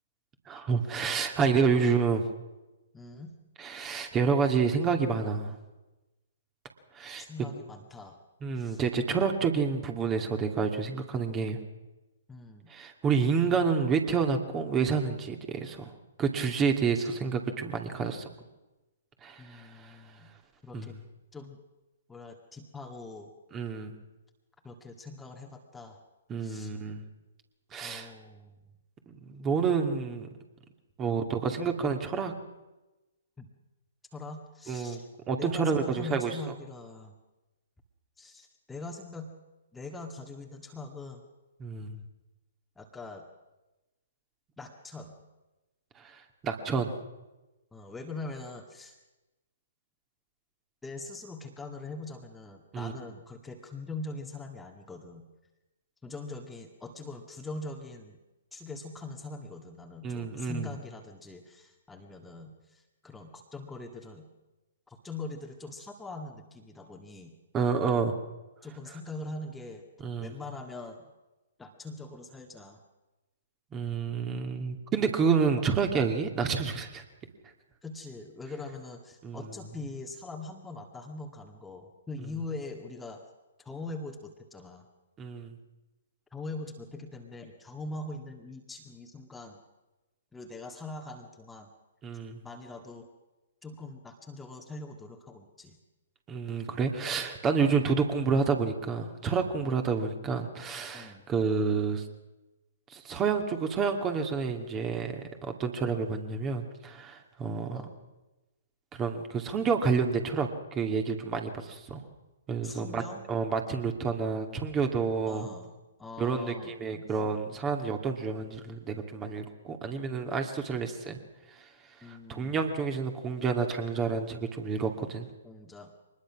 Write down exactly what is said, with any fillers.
어. 아니, 내가 요즘 음, 여러 가지 생각이 많아. 생각이 많다. 음, 제, 제 철학적인 부분에서 내가 좀 생각하는 게, 음, 우리 인간은 왜 태어났고, 왜 사는지에 대해서, 그 주제에 대해서 생각을 좀 많이 가졌었고. 음, 그렇게 음, 좀 뭐야 딥하고 음, 그렇게 생각을 해봤다. 음. 어, 너는, 뭐, 너가 생각하는 철학, 철학? 음, 어떤 내가 철학을 가지고 생각하는 살고 있어? 철학이라 내가 생각 내가 가지고 있는 철학은 음, 약간 낙천. 낙천. 어, 왜 그러냐면은 내 스스로 객관을 해보자면은 음, 나는 그렇게 긍정적인 사람이 아니거든. 부정적인, 어찌 보면 부정적인 축에 속하는 사람이거든. 나는 좀 음, 음, 생각이라든지 아니면은 그런 걱정거리들은, 걱정거리들을 좀 사소하는 느낌이다 보니 어, 어, 조금 생각을 하는 게 음, 웬만하면 낙천적으로 살자. 음. 근데 그거는 철학이야, 그게? 낙천 중생. 그치. 왜 그러냐면은 음, 어차피 사람 한 번 왔다 한 번 가는 거 그 음, 이후에 우리가 경험해보지 못했잖아. 음, 경험해보지 못했기 때문에 경험하고 있는 이 지금 이 순간 그리고 내가 살아가는 음, 동안만이라도 조금 낙천적으로 살려고 노력하고 있지. 음, 그래? 나는 요즘 도덕 공부를 하다 보니까, 철학 공부를 하다 보니까, 음, 그, 서양 쪽, 서양권에서는 이제 어떤 철학을 봤냐면, 어, 어떤 그런 그 성경 관련된 철학 그 얘기를 좀 많이 봤었어. 그래서 마, 성경? 어, 마틴 루터나 청교도 어, 이런 어, 느낌의 그런 사람들이 어떤 주장하는지를 내가 좀 많이 읽었고, 아니면은 아리스토텔레스, 음, 동양 쪽에서는 공자나 장자라는 책을 좀 읽었거든. 공작.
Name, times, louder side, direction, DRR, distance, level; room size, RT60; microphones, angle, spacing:
voice 1, 0.5-2.2 3.6-5.5 7.0-7.5 8.4-11.6 12.7-15.9 16.2-18.3 19.2-19.9 20.7-20.9 23.5-23.9 26.3-27.0 27.7-28.1 29.3-30.3 31.0-32.3 34.7-35.0 35.3-36.3 41.6-42.0 46.0-46.9 52.7-52.9 60.0-60.7 67.5-68.1 70.0-70.3 73.7-77.0 79.2-79.4 85.2-85.6 92.0-92.4 96.3-102.1 102.9-107.8 108.9-112.0 112.5-113.0 113.3-115.5 116.2-121.2 122.1-125.3, right 5 dB, 20° right, 5 dB, 2.5 m, -29 dB
voice 2, 2.9-3.4 7.2-8.2 8.6-8.8 12.3-12.7 19.4-20.3 20.6-21.0 21.3-21.6 22.1-23.3 24.6-26.0 26.4-26.7 27.8-28.6 33.4-33.5 34.1-35.1 35.4-37.1 38.2-39.3 39.7-41.2 42.8-43.3 44.6-45.2 47.7-49.0 50.8-55.2 56.0-58.2 58.5-64.3 64.9-67.3 68.6-69.8 70.1-71.0 71.6-72.8 75.6-75.7 77.8-83.2 83.6-84.9 86.3-89.6 90.3-91.7 92.4-93.1 93.6-95.8 100.9-101.3 107.7-107.9 112.6-113.3 115.3-117.4 122.0-122.6 125.4-125.9, left 2 dB, 5° left, 3 dB, 1.9 m, -42 dB
24.0 x 20.5 x 6.1 m, 1.0 s
figure-of-eight pair, 125°, 0 cm